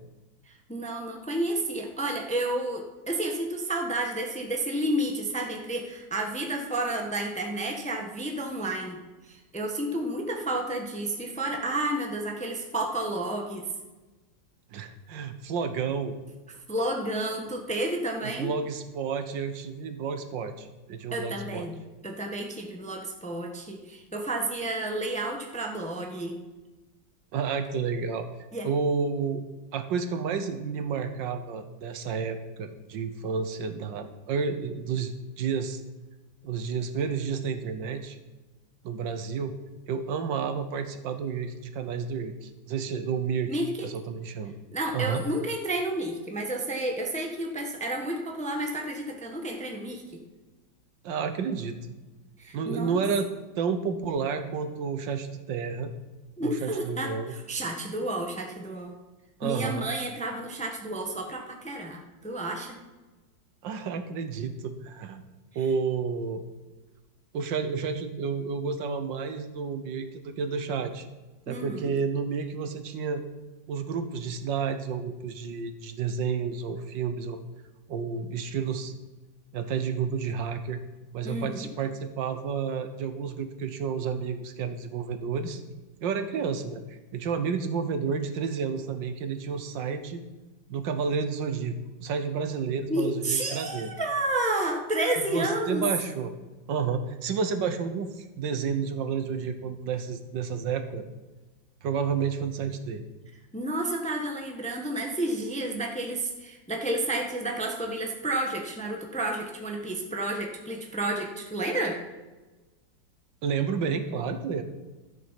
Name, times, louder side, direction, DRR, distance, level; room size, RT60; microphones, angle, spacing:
voice 1, 0.5-9.0 9.3-13.6 16.7-18.5 21.1-26.4 28.5-28.7 43.5-43.9 44.7-50.2 52.4-53.0 56.4-58.9 59.4-62.8 71.5-71.9 81.2-81.7 92.9-95.8 103.5-112.0, right 1 dB, 5° left, 2 dB, 0.9 m, -31 dB
voice 2, 14.7-16.1 18.2-21.7 27.3-28.3 28.6-29.4 29.7-35.8 36.4-38.2 38.8-39.5 39.9-44.5 44.9-45.2 51.0-52.0 52.5-53.3 53.6-55.9 56.4-57.3 59.4-59.9 63.6-65.2 65.5-66.4 67.3-71.1 71.5-73.2 73.7-77.4 77.9-78.9 79.5-80.8 81.1-85.6 86.0-90.2 90.7-93.9 95.3-96.3 96.7-101.1 101.8-103.0 113.4-114.6, right 6 dB, 75° right, 9 dB, 1.6 m, -31 dB
12.5 x 7.7 x 5.7 m, 1.2 s
omnidirectional pair, 2.1 m